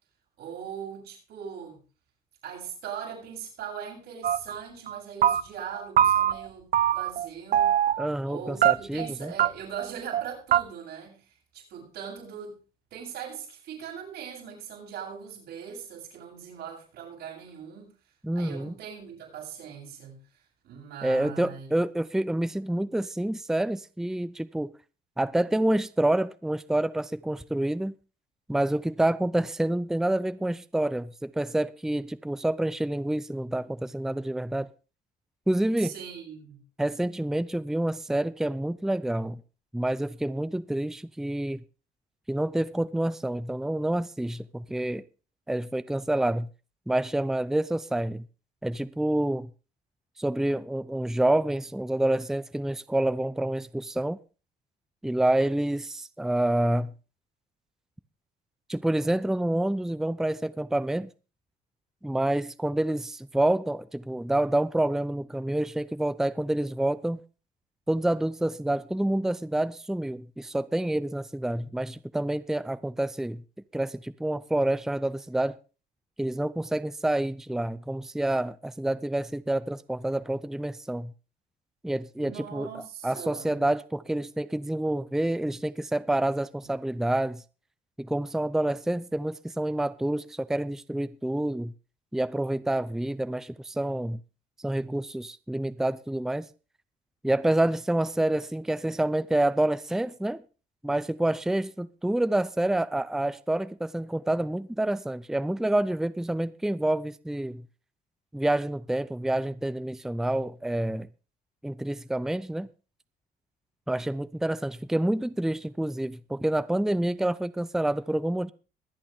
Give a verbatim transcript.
Ou, tipo, a história principal é interessante, mas aí os diálogos são meio vazio. Aham, Ou tem, cansativo, né? é, eu gosto de olhar pra tudo, né? Tipo, tanto do tem séries que ficam na mesma, que são diálogos bestas, que não desenvolve pra lugar nenhum. Aí eu não Uhum. tenho muita paciência. É, eu, tenho, Mas eu, eu, fico- eu me sinto muito assim em séries que, tipo, até tem uma história, uma história para ser construída, mas o que está acontecendo não tem nada a ver com a história. Você percebe que, tipo, só para encher linguiça não está acontecendo nada de verdade. Inclusive, sim. recentemente eu vi uma série que é muito legal, mas eu fiquei muito triste que, que não teve continuação, então não, não assista, porque ela foi cancelada. Mas chama The Society. É tipo sobre um- uns jovens, uns adolescentes que na escola vão para uma excursão e lá eles, ah, tipo, eles entram no ônibus e vão para esse acampamento, mas quando eles voltam, tipo, dá, dá um problema no caminho, eles têm que voltar e quando eles voltam, todos os adultos da cidade, todo mundo da cidade sumiu e só tem eles na cidade. Mas, tipo, também tem, acontece, cresce tipo uma floresta ao redor da cidade que eles não conseguem sair de lá, é como se a, a cidade tivesse sido teletransportada para outra dimensão. E é, e é tipo a Nossa. sociedade, porque eles têm que desenvolver, eles têm que separar as responsabilidades. E como são adolescentes, tem muitos que são imaturos, que só querem destruir tudo e aproveitar a vida, mas tipo são, são recursos limitados e tudo mais. E apesar de ser uma série assim que essencialmente é adolescentes, né? Mas tipo, eu achei a estrutura da série, a, a a história que está sendo contada muito interessante. É muito legal de ver, principalmente porque envolve isso de viagem no tempo, viagem interdimensional, é, intrinsecamente, né? Eu achei muito interessante. Fiquei muito triste, inclusive, porque na pandemia que ela foi cancelada por algum motivo.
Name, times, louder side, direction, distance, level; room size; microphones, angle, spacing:
voice 1, 0.4-1.8 2.4-12.6 12.9-17.9 18.3-20.2 20.6-21.7 35.8-36.6 82.2-83.6, right 8 dB, 90° right, 7.8 m, -40 dB
sound 1, 4.2-4.6 4.9-5.7 6.0-6.5 6.7-7.3 7.5-8.1 8.6-9.1 9.4-9.5 9.8-9.9 10.1-10.2 10.5-10.6, right 10 dB, 55° right, 0.6 m, -22 dB
voice 2, 8.0-9.3 18.2-18.7 21.0-24.7 25.2-27.9 28.5-34.7 35.5-35.9 36.8-39.4 39.7-41.6 42.3-45.0 45.5-46.5 46.9-48.3 48.6-49.5 50.2-54.2 55.0-56.9 58.7-61.1 62.0-67.2 67.9-73.4 73.7-75.5 76.2-81.1 81.8-87.4 88.0-91.7 92.1-94.2 94.6-96.5 97.2-100.4 100.8-107.6 108.3-111.1 111.6-112.7 113.9-118.5, right 1 dB, 5° right, 0.5 m, -28 dB
22.5 x 8.7 x 3.6 m
cardioid pair, 110°, 17 cm